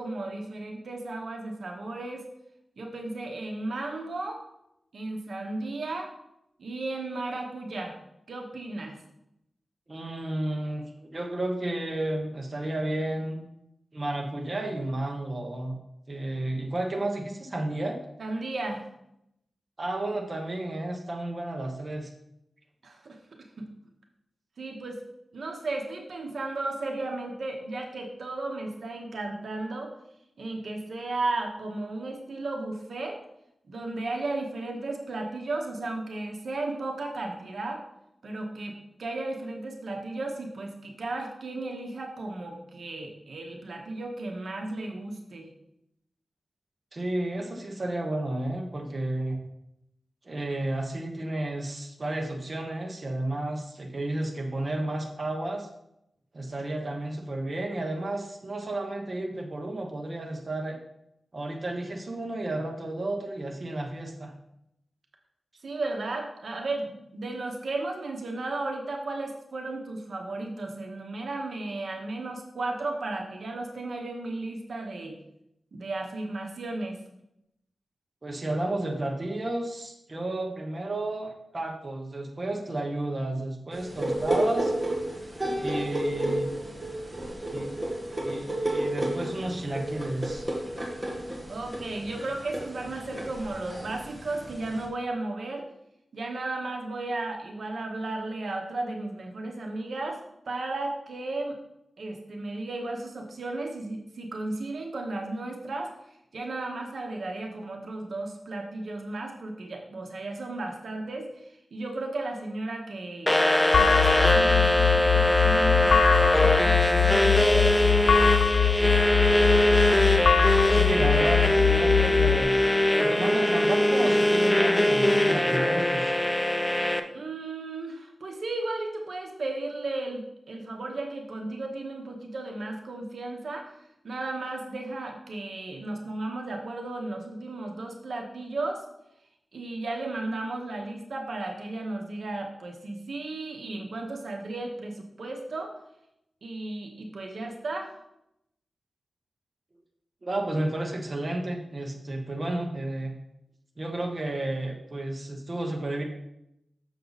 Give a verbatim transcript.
como diferentes aguas de sabores. Yo pensé en mango, en sandía y en maracuyá. ¿Qué opinas? Mm, yo creo que estaría bien maracuyá y mango. Eh, ¿y cuál, qué más dijiste? ¿Sandía? Sandía. Ah, bueno, también, eh, están muy buenas las tres. Sí, pues no sé, estoy pensando seriamente, ya que todo me está encantando, en que sea como un estilo buffet, donde haya diferentes platillos, o sea, aunque sea en poca cantidad, pero que, que haya diferentes platillos y pues que cada quien elija como que el platillo que más le guste. Sí, eso sí estaría bueno, ¿eh? Porque eh, así tienes varias opciones y además de que dices que poner más aguas estaría también súper bien y además no solamente irte por uno, podrías estar, eh, ahorita eliges uno y al rato el otro y así en la fiesta. Sí, ¿verdad? A ver, de los que hemos mencionado ahorita, ¿cuáles fueron tus favoritos? Enumérame al menos cuatro para que ya los tenga yo en mi lista de, de afirmaciones. Pues si hablamos de platillos, yo primero tacos, después tlayudas, después tostadas y, y, y, y después unos chilaquiles. Ok, yo creo que esos van a ser como los básicos que ya no voy a mover. Ya nada más voy a igual hablarle a otra de mis mejores amigas para que este, me diga igual sus opciones y si, si coinciden con las nuestras, ya nada más agregaría como otros dos platillos más porque ya, o sea, ya son bastantes. Y yo creo que la señora que, que va a ser mi, mi mejor amiga ya con eso está bien. Sí, la verdad, yo creo que te mando el contacto o si quieres ya te consigo la que queremos. Mm, pues sí, igual y tú puedes pedirle el, el favor ya que contigo tiene un poquito de más confianza. Nada más deja que nos pongamos de acuerdo en los últimos dos platillos y ya le mandamos la lista para que ella nos diga pues sí, sí y en cuánto saldría el presupuesto y, y pues ya está. Va, pues me parece excelente. Este, pues bueno, eh, yo creo que pues estuvo súper bien.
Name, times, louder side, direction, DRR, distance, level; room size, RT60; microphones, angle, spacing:
voice 1, 0.0-2.3 2.8-4.4 4.9-6.1 6.6-8.0 8.3-9.0 18.2-18.8 22.8-23.2 23.6-23.7 24.6-25.0 25.3-29.9 30.4-33.2 33.7-37.8 38.2-45.5 65.6-75.2 75.7-77.0 91.5-95.7 96.1-100.2 100.5-101.6 102.0-105.9 106.3-113.3 113.7-117.8 127.1-133.7 134.0-138.8 139.5-145.8 146.4-147.9, right 2 dB, 70° right, 2 dB, 1.1 m, -34 dB
voice 2, 9.9-13.4 13.9-15.7 16.1-18.0 19.8-22.1 46.9-49.4 50.2-55.7 56.3-60.8 61.3-64.3 78.2-84.7 85.5-86.5 87.5-87.7 88.2-90.5 120.7-122.6 123.0-126.1 150.2-153.1 153.8-156.0, right 1 dB, 35° right, 1 dB, 1.1 m, -32 dB
sound 1, 83.7-94.8, right 1 dB, 20° right, 1.6 m, -31 dB
sound 2, 113.3-127.0, left 1 dB, 15° left, 0.5 m, -22 dB
sound 3, 113.7-122.4, left 9 dB, 75° left, 0.5 m, -23 dB
7.0 x 6.5 x 4.0 m, 0.81 s
wide cardioid pair, 125°, 0 cm